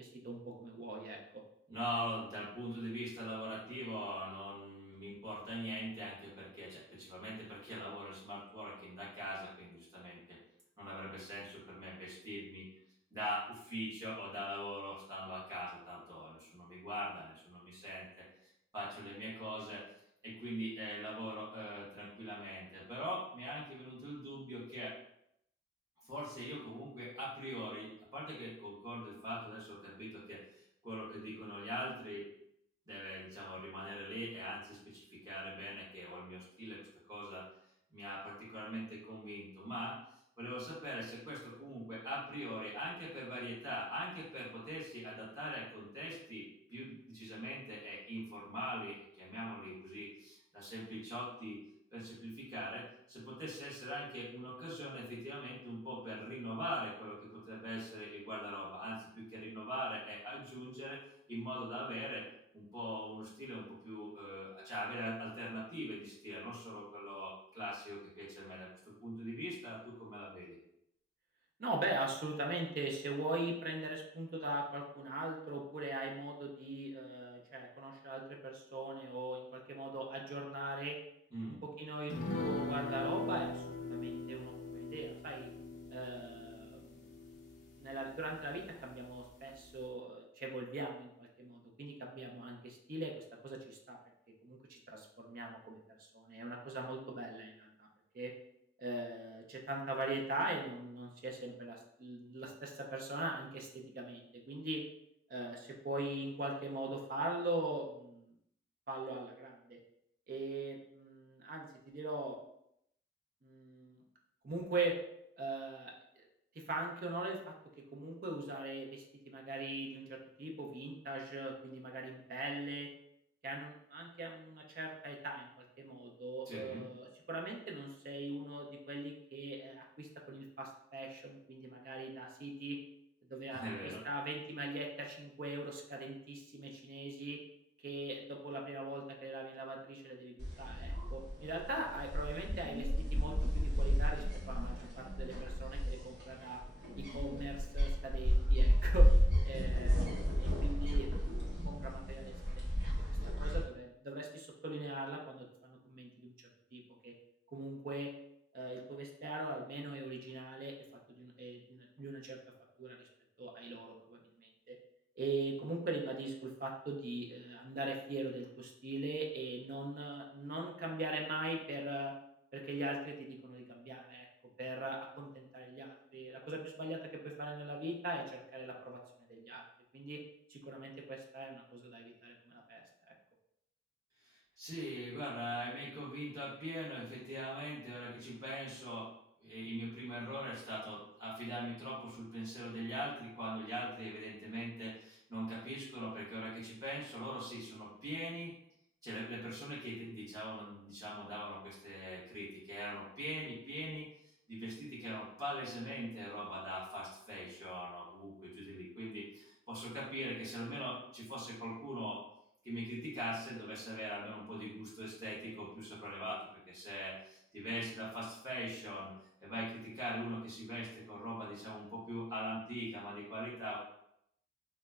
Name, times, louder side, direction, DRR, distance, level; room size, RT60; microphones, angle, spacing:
voice 1, 0.0-1.4 71.6-81.0 81.5-85.5 85.9-87.1 87.8-93.1 93.4-94.0 94.4-97.9 98.1-98.3 98.8-104.8 105.3-108.3 108.9-109.8 110.3-112.4 113.4-114.0 114.4-115.0 115.4-116.3 116.6-122.9 123.4-125.5 125.8-132.8 133.3-137.4 137.8-146.6 147.0-149.1 149.4-156.3 156.7-157.1 157.5-158.1 158.5-160.7 161.1-162.4 162.8-163.1 163.4-164.8 165.2-172.1 172.5-174.3 174.6-179.0 179.3-179.6 179.9-180.2 180.5-183.1, right 2 dB, 55° right, 1 dB, 0.4 m, -41 dB
voice 2, 1.7-10.4 10.8-12.7 13.1-18.3 18.7-19.8 20.2-24.9 26.0-32.3 32.9-36.8 37.1-37.5 37.9-40.0 40.4-46.4 46.7-51.6 51.9-61.0 61.3-62.2 62.5-68.7 69.0-70.6 81.3-81.6 126.4-126.9 133.5-134.0 184.2-189.1 189.4-198.5 199.0-204.1 204.5-212.2 212.6-219.1 219.4-223.8, equal, 20° right, -9 dB, 1.0 m, -43 dB
sound 1, 82.1-88.9 89.2-89.3 89.6-89.8, left 2 dB, 45° left, 0.3 m, -42 dB
sound 2, 140.4-153.6, equal, 85° right, 0.8 m, -32 dB
2.9 x 2.1 x 2.3 m, 0.75 s
head